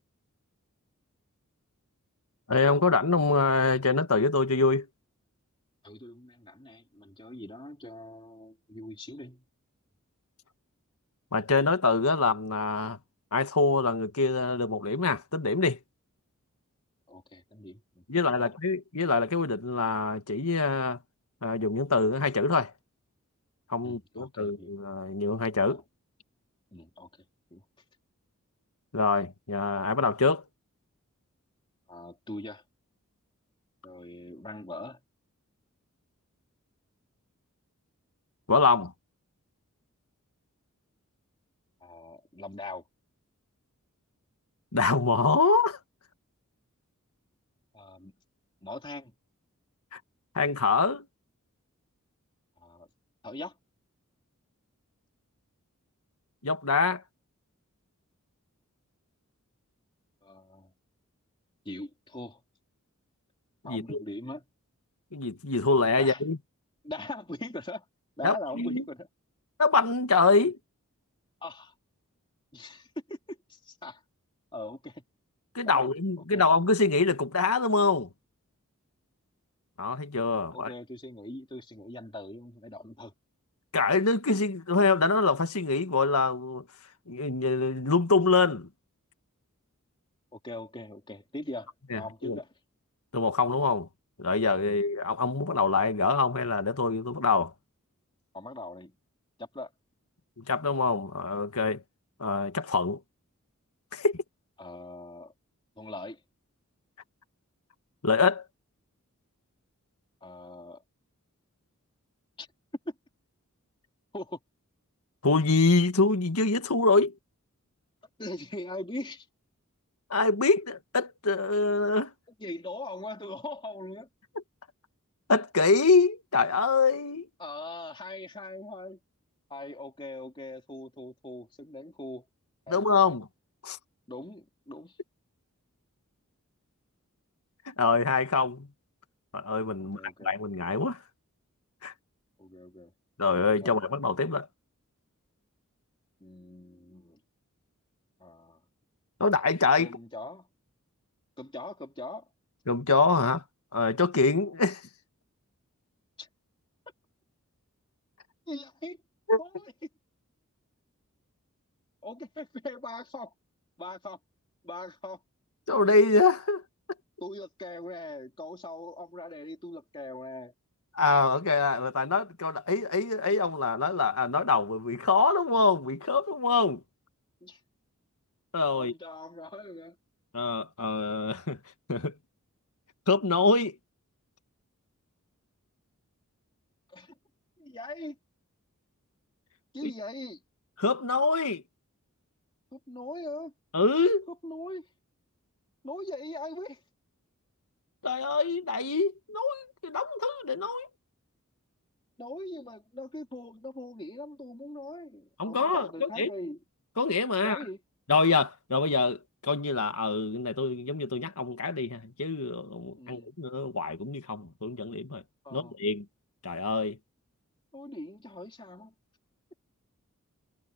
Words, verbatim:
Ê, ông có rảnh không, ờ, chơi nói từ với tôi cho vui. Ừ, tôi cũng đang rảnh nè, mình chơi cái gì đó cho vui xíu đi. Mà chơi nói từ á, làm à, ai thua là người kia được một điểm nha, tính điểm đi. Ok, tính điểm. Với lại là cái với lại là cái quy định là chỉ à, à, dùng những từ hai chữ thôi, Ừ, không có ok, từ hiểu. à, nhiều hơn hai chữ. Ừ, ok, hiểu. Rồi, giờ ai bắt đầu trước? À, tôi cho. Rồi văn vở. Vỡ lòng. À, lòng đào. Đào mỏ. À, mỏ than. Than thở. À, thở dốc. Dốc đá. À, chịu thua. Gì Không được điểm á. cái gì cái gì thua lẹ vậy? Đá đá không biết rồi đó. Đá Đá là không biết rồi đó. đá banh trời. À. Ờ, ok. cái Đá. đầu Ok, cái đầu ông cứ suy nghĩ là cục đá đúng không? Đó, thấy chưa? ok, tôi suy nghĩ tôi suy nghĩ danh từ chứ không phải động từ. Cãi nó cái suy thôi, em đã nói là phải suy nghĩ gọi là lung tung lên. Ok, ok, ok, tiếp đi. Nè, Ngon trước đó. từ một không đúng không? Rồi giờ thì ông ông muốn bắt đầu lại gỡ không hay là để tôi tôi bắt đầu? Còn bắt đầu đi. Chấp đó. Chấp đúng không? Ờ, ok. Ờ, chấp thuận. Ờ, thuận lợi. Lợi ích. Ờ, Thua gì thua gì chứ, hết thua rồi. thì ai biết. Ai biết. Ít ờ, Cái gì đố ông á, tôi đố ông luôn á. ích kỷ. Trời ơi. Ờ, hay hay hay hay, ok, ok, thu thu thu xứng đáng thu. Hay. Đúng không? Đúng đúng. Rồi hai không. Trời ơi, mình Ok, lạc ok, bạn mình ngại quá. ok, ok. Rồi ơi, cho Rồi. bạn bắt đầu tiếp đó. Ừm, à, Nói đại trời. cơm chó. Cơm chó, cơm chó. Cơm chó hả? Ờ, chó kiện. Gì vậy? Thôi. Ok, ba không, ba không, ba không. Sao đi á? Tôi lật kèo nè, câu sau ông ra đề đi, tôi lật kèo nè. À ok, là tại nói câu ý ý ý ông là nói là à, nói đầu bị khó đúng không? Bị khớp đúng không? Rồi. Ông cho ông nói rồi. Ờ, ờ, khớp nối. Gì vậy? Chứ gì vậy? Khớp nối. Khớp nối hả? Ừ. Khớp nối. Nối gì ai biết? Trời ơi, tại vì nói cái đống thứ để nói. Nối nhưng mà nó cái vô nó vô nghĩa lắm, tôi muốn nói. Không có, Ông có nghĩa, đi. Có nghĩa mà. Rồi giờ, rồi bây giờ coi như là ừ cái này tôi giống như tôi nhắc ông cái đi ha, chứ ăn uống hoài cũng như không, tôi cũng dẫn điểm thôi. Ờ. Nói điện. Trời ơi. Nói điện trời sao?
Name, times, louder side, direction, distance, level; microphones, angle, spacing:
voice 1, 2.5-4.9 11.3-13.0 13.3-15.8 18.1-21.0 21.4-22.7 23.7-25.8 28.9-30.4 38.5-38.9 44.7-45.8 49.9-50.0 50.3-51.1 56.4-57.0 63.6-64.0 65.1-66.4 68.2-68.8 69.6-70.6 75.5-78.1 79.8-80.7 83.7-86.6 87.1-88.7 91.9-92.4 93.1-93.9 94.2-97.5 100.4-101.8 102.2-103.0 103.9-104.2 108.0-108.4 115.2-117.1 120.1-122.1 125.3-127.3 132.7-133.3 133.6-133.8 137.6-138.7 139.3-141.0 141.8-141.9 143.2-144.5 149.2-150.0 152.7-153.4 153.7-154.8 159.3-159.4 165.7-166.6 170.9-176.8 178.5-178.9 180.3-181.6 181.9-182.1 183.1-183.7 189.8-189.9 190.8-191.6 193.7-194.3 198.0-200.9 205.4-206.3 207.0-207.6 208.1-215.2 215.5-216.0 216.4-217.0, left 4 dB, 80° left, 1.7 m, -25 dB
voice 2, 5.8-9.4 17.1-18.0 18.4-18.5 23.8-24.7 25.6-25.8 26.7-27.1 27.5-27.6 31.9-32.6 33.8-35.0 41.8-42.8 47.7-48.1 48.6-49.1 52.6-52.9 53.2-53.5 60.2-60.7 61.6-62.4 63.6-64.4 66.0-66.2 66.8-67.8 68.2-69.1 70.4-70.5 71.4-71.7 72.5-74.0 74.5-75.0 75.6-75.9 76.3-76.4 80.5-83.1 90.4-92.5 94.6-94.8 98.3-98.9 99.4-99.7 104.6-105.3 105.8-106.2 110.2-110.8 112.4-112.5 114.1-114.4 118.2-119.3 122.4-124.1 127.4-129.0 129.5-132.2 132.7-133.1 134.1-134.9 139.8-140.3 142.4-142.9 143.6-143.7 146.2-147.2 148.2-148.6 149.8-150.5 151.4-152.2 156.2-156.3 158.5-159.0 159.4-159.7 162.0-163.3 163.8-164.2 164.6-165.2 167.2-170.5 177.4-177.6 178.7-180.0 186.9-187.1 187.6-188.1 189.7-190.4 192.7-193.5 194.4-194.9 195.8-196.8 202.2-206.6 207.4-207.8 213.0-213.3 215.4-215.7 217.7-218.9, left 2 dB, 20° left, 2.9 m, -41 dB
head